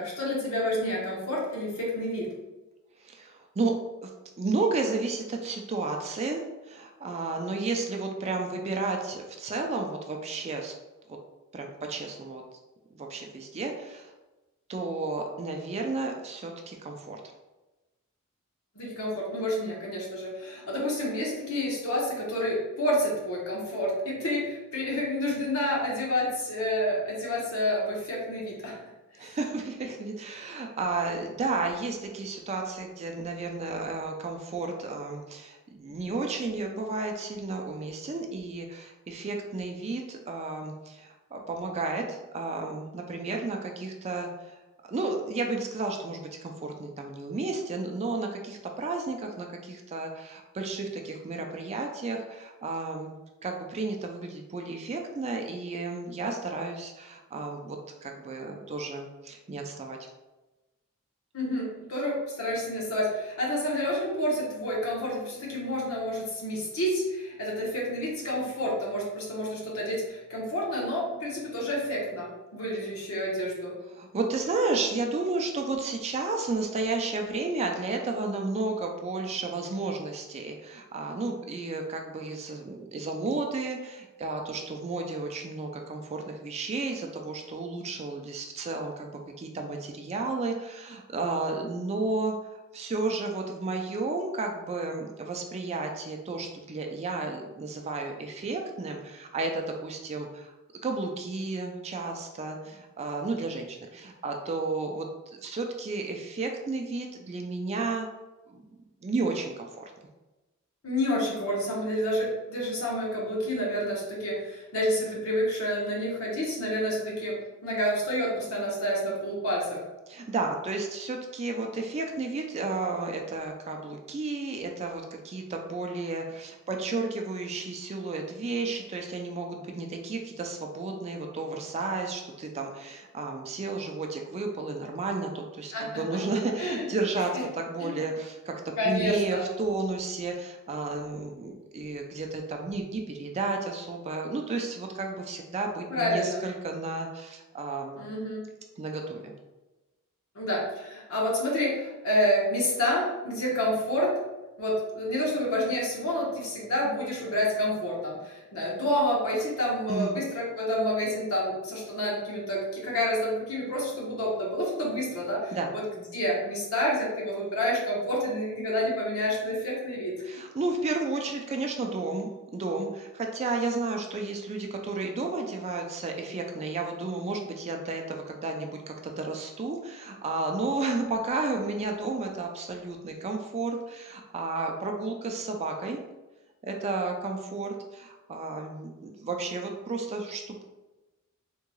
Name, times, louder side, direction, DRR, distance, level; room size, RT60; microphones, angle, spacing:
voice 1, 0.0-2.3 18.7-28.8 29.1-29.3 61.3-73.7 110.8-119.8 135.7-136.0 136.6-136.9 137.3-137.4 137.8-138.0 138.8-139.5 145.9-146.4 148.0-148.5 150.3-154.1 154.6-165.9 166.1-170.2, equal, 75° left, -3 dB, 1.0 m, -29 dB
voice 2, 3.0-3.7 4.0-4.1 4.4-10.7 11.5-12.4 12.9-14.1 14.7-17.2 29.2-53.1 53.4-60.0 73.9-92.3 92.7-100.5 100.8-105.1 105.4-108.1 108.5-108.6 109.0-109.9 120.1-148.0 148.8-149.3 159.9-160.1 165.5-165.7 170.3-186.0 186.6-190.6, right 3 dB, 30° right, 3 dB, 0.3 m, -32 dB
3.6 x 2.2 x 3.0 m, 1.1 s
head